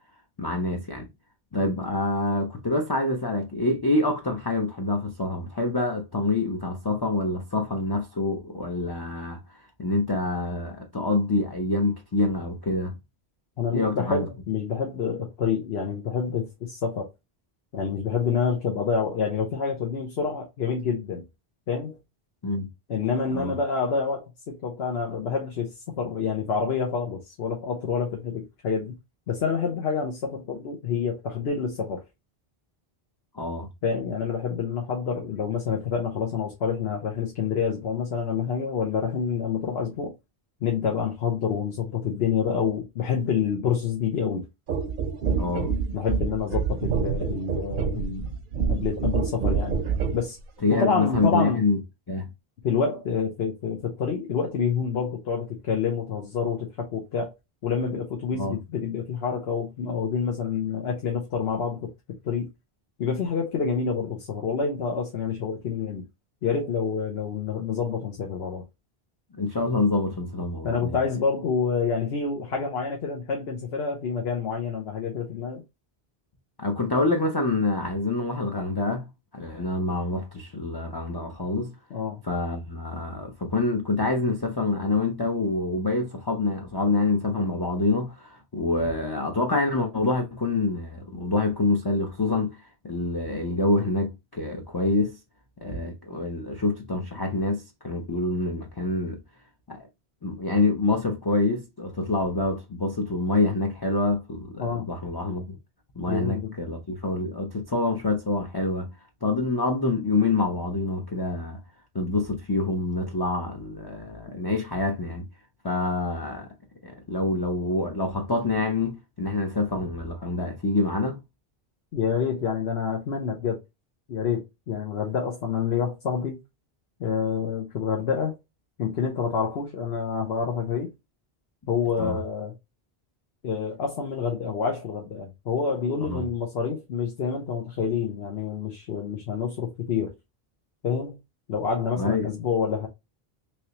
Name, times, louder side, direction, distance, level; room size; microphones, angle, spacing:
voice 1, 0.4-1.1 1.5-12.9 13.7-14.3 22.4-22.7 23.3-23.6 33.3-33.7 45.3-45.7 50.6-51.8 52.1-52.3 58.3-58.6 69.4-71.0 76.6-81.7 82.2-92.6 92.8-95.2 95.6-99.2 99.7-99.9 100.2-105.6 105.9-108.9 109.2-111.6 111.9-115.3 115.6-116.5 116.8-121.2 132.0-132.2 136.0-136.2 142.0-142.3, left 2 dB, 35° left, 0.4 m, -26 dB
voice 2, 13.6-17.1 17.7-21.2 21.7-22.0 22.9-28.9 29.3-32.0 33.8-40.1 40.6-44.4 45.9-48.4 48.7-49.8 50.1-50.4 50.7-51.6 52.6-57.3 57.6-61.9 62.2-62.5 63.0-66.0 66.4-68.6 70.6-75.6 81.9-82.2 104.6-104.9 106.0-106.5 121.9-123.6 124.1-126.4 127.0-128.3 128.8-130.9 131.7-132.5 133.4-140.1 140.8-141.2 141.5-142.9, left 6 dB, 80° left, 1.1 m, -27 dB
sound 1, 44.7-50.3 51.1-51.3, right 6 dB, 60° right, 0.6 m, -27 dB
3.3 x 2.9 x 2.8 m
omnidirectional pair, 1.0 m